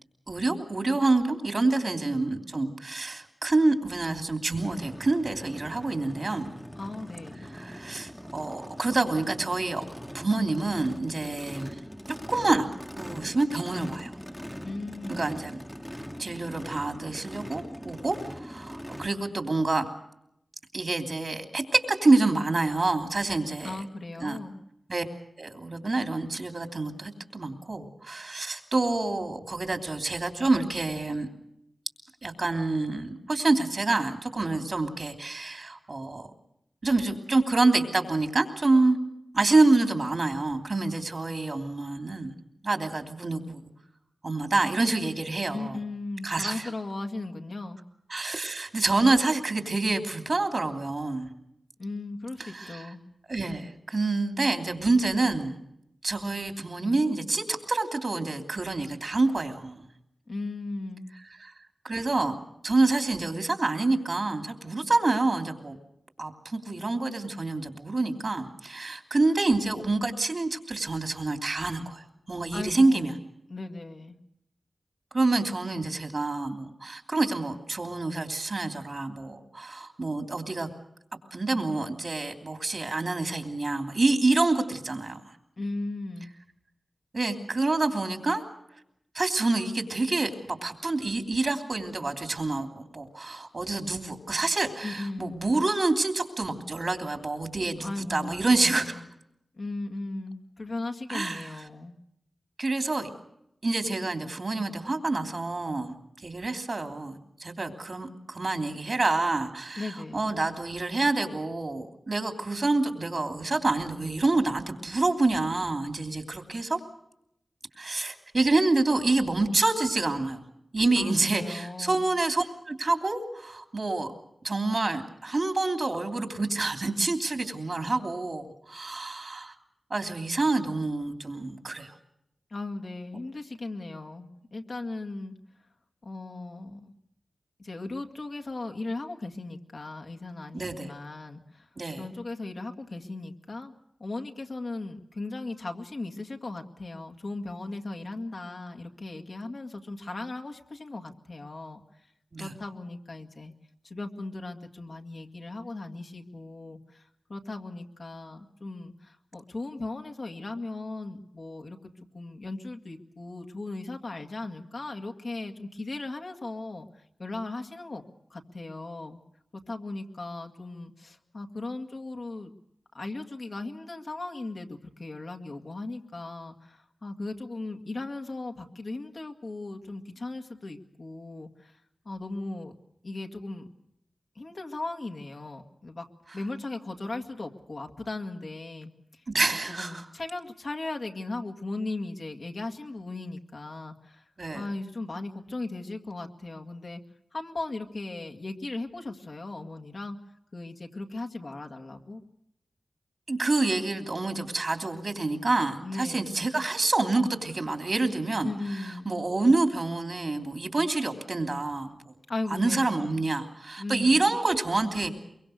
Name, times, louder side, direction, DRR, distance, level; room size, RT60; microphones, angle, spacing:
voice 1, 0.3-6.5 7.5-9.8 10.1-11.7 12.1-12.7 13.0-14.2 15.1-15.6 16.2-19.9 20.7-23.8 24.2-24.4 24.9-25.0 25.4-31.3 32.2-36.3 36.8-39.0 39.3-42.3 42.6-43.7 44.2-45.8 46.2-46.7 48.1-51.3 52.4-52.9 53.3-55.6 56.0-59.9 61.4-61.5 61.8-62.3 62.6-65.8 66.2-73.1 75.1-80.7 81.3-85.2 87.1-88.4 89.1-99.0 101.1-101.5 102.6-103.1 103.6-105.9 106.2-116.8 117.8-120.4 120.7-124.1 124.4-129.5 129.9-131.9 140.5-140.9 141.8-142.0 152.3-152.5 189.3-190.0 194.4-194.6 203.3-208.5 209.0-211.9 212.5-215.1, right 2 dB, 60° right, 5 dB, 3.0 m, -27 dB
Race car auto racing / Idling / Accelerating revving vroom, 4.6-19.1, equal, 5° left, 1.3 m, -42 dB
voice 2, 6.8-7.5 14.6-15.3 23.6-24.6 45.5-47.8 51.8-53.0 60.3-61.1 72.5-73.1 73.5-74.2 85.6-86.3 94.8-95.4 97.8-99.1 99.6-101.9 109.8-110.4 121.0-122.1 132.5-135.4 136.0-136.9 137.6-141.7 142.0-143.7 144.0-151.8 152.4-153.5 153.8-157.0 157.3-168.0 168.3-169.2 169.7-172.5 172.9-181.7 182.1-182.7 183.0-183.7 184.4-186.1 186.3-188.9 189.7-194.2 194.5-197.0 197.3-200.2 200.5-202.2 205.8-206.4 208.4-209.2 212.3-213.3 213.8-214.3, left 2 dB, 65° left, 4 dB, 1.9 m, -37 dB
23.5 x 23.0 x 6.5 m, 0.78 s
cardioid pair, 50°, 0 cm